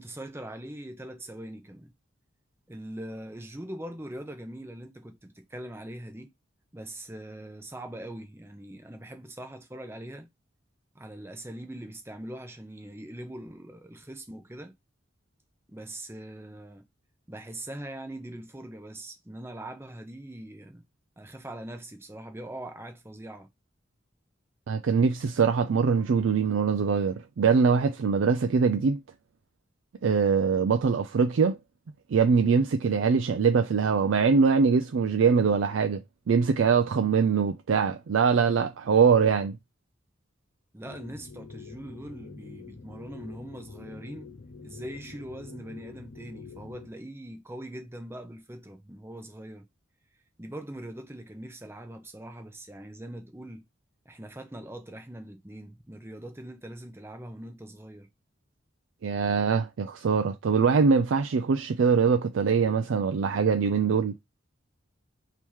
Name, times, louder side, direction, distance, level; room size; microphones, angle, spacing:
voice 1, 0.0-1.9 2.7-6.3 6.7-10.3 10.9-14.7 15.7-16.8 17.3-20.8 21.2-23.5 40.7-44.3 44.6-49.6 50.4-53.7 54.0-58.1, right 1 dB, 10° right, 0.7 m, -42 dB
voice 2, 24.7-29.0 30.0-31.6 32.1-39.6 59.0-64.2, right 5 dB, 80° right, 0.4 m, -23 dB
sound 1, 40.8-46.9, left 4 dB, 80° left, 0.6 m, -46 dB
3.5 x 2.9 x 4.5 m
head